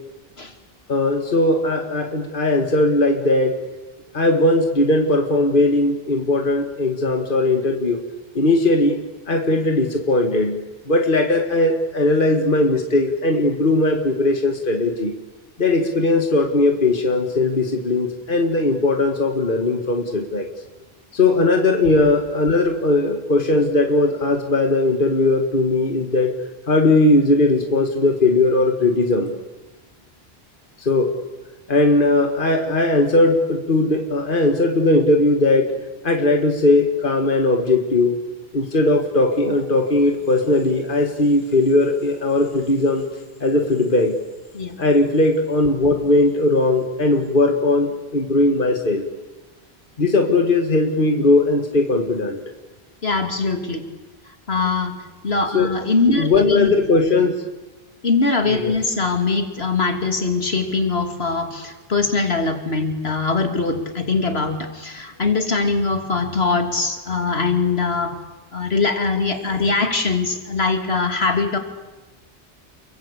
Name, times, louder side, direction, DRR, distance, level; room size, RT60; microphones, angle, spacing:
voice 1, 0.9-3.6 4.1-8.1 8.3-9.0 9.3-15.1 15.6-20.5 21.1-26.4 26.7-29.3 30.8-31.2 31.7-35.7 36.0-38.2 38.5-43.1 43.4-44.2 44.8-49.1 50.0-52.4 55.5-55.7 56.2-57.4 58.5-58.8, left 2 dB, 55° left, 4 dB, 2.2 m, -18 dB
voice 2, 53.0-53.8 54.5-56.8 58.0-68.2 68.5-71.6, left 4 dB, 80° left, 6 dB, 2.9 m, -22 dB
29.0 x 23.0 x 8.4 m, 1.2 s
omnidirectional pair, 1.0 m